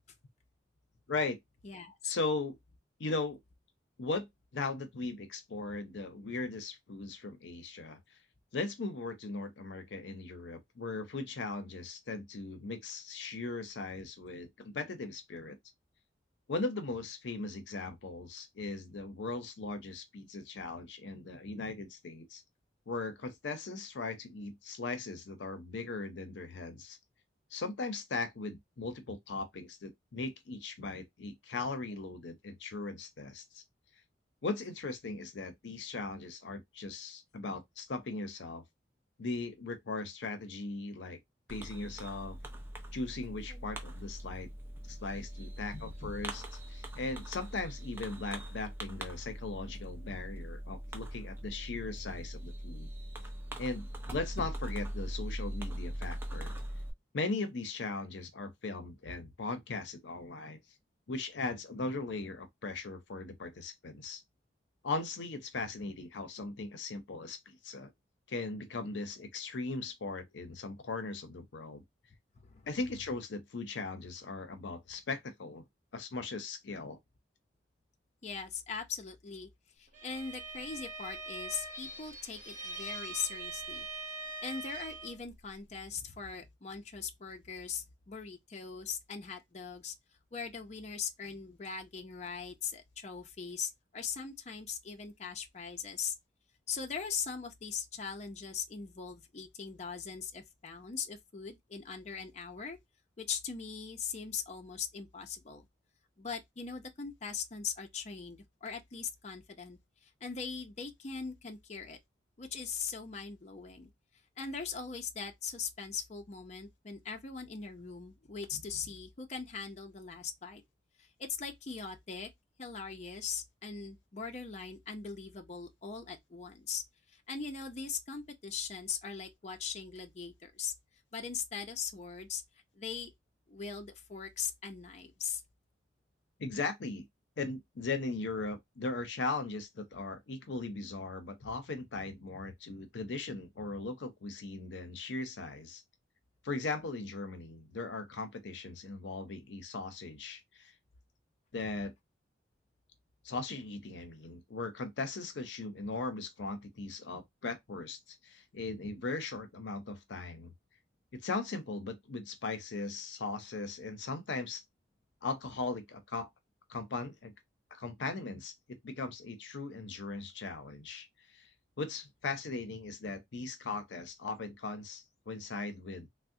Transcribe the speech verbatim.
Right. Yes. So, you know, what now that we've explored the weirdest foods from Asia, let's move over to North America and Europe, where food challenges tend to mix sheer size with competitive spirit. One of the most famous examples is the world's largest pizza challenge in the United States, where contestants try to eat slices that are bigger than their heads, sometimes stacked with multiple toppings that make each bite a calorie loaded endurance test. What's interesting is that these challenges aren't just about stopping yourself. They require strategy like pacing yourself, choosing which part of the slide slice to tackle first, and sometimes even bla- battling the psychological barrier of looking at the sheer size of the food. And let's not forget the social media factor. Many of these challenges are filmed and broadcasted online, which adds another layer of pressure for the participants. Honestly, it's fascinating how something as simple as pizza can become this extreme sport in some corners of the world. I think it shows that food challenges are about spectacle as much as skill. Yes, absolutely. And the crazy part is people take it very seriously. And there are even contests for monstrous burgers, burritos, and hot dogs where the winners earn bragging rights, trophies, or sometimes even cash prizes. So there are some of these challenges involve eating dozens of pounds of food in under an hour, which to me seems almost impossible. But you know the contestants are trained or at least confident and they they can conquer it, which is so mind-blowing. And there's always that suspenseful moment when everyone in the room waits to see who can handle the last bite. It's like chaotic, hilarious, and borderline unbelievable all at once. And you know, these competitions are like watching gladiators, but instead of swords, they wield forks and knives. Exactly. And then in Europe, there are challenges that are equally bizarre, but often tied more to tradition or local cuisine than sheer size. For example, in Germany, there are competitions involving a sausage that sausage eating, I mean, where contestants consume enormous quantities of bratwurst in a very short amount of time. It sounds simple, but with spices, sauces, and sometimes alcoholic acco- accompan- ac- accompaniments, it becomes a true endurance challenge. What's fascinating is that these contests often cons- coincide with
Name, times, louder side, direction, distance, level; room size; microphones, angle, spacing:
voice 1, 1.1-1.4 2.0-2.6 3.0-3.4 4.0-4.3 4.5-8.0 8.5-15.6 16.5-22.4 22.9-27.0 27.5-33.6 34.4-38.6 39.2-41.2 41.5-42.4 42.9-44.5 44.9-46.4 46.7-52.9 53.6-56.5 57.1-60.6 61.1-64.2 64.8-67.9 68.3-71.8 72.7-75.7 75.9-77.0 136.4-137.0 137.4-145.8 146.4-150.7 151.5-151.9 153.2-160.5 161.1-164.6 165.2-166.3 166.7-167.3 167.7-171.1 171.3-171.5 171.8-176.1, left 3 dB, 80° left, 0.6 m, -38 dB
voice 2, 1.6-2.1 45.7-46.3 72.4-72.7 78.2-79.5 79.8-83.9 84.4-89.9 90.3-96.2 96.7-102.8 103.2-105.7 106.2-112.0 112.4-113.9 114.4-120.6 121.0-122.3 122.6-126.8 127.1-130.7 131.1-132.4 132.8-133.1 133.5-135.4, left 6 dB, 40° left, 0.5 m, -40 dB
Fireworks, 41.5-56.9, right 1 dB, 10° right, 0.5 m, -41 dB
Bowed string instrument, 79.9-85.2, right 3 dB, 45° right, 0.8 m, -43 dB
3.4 x 2.1 x 2.6 m
head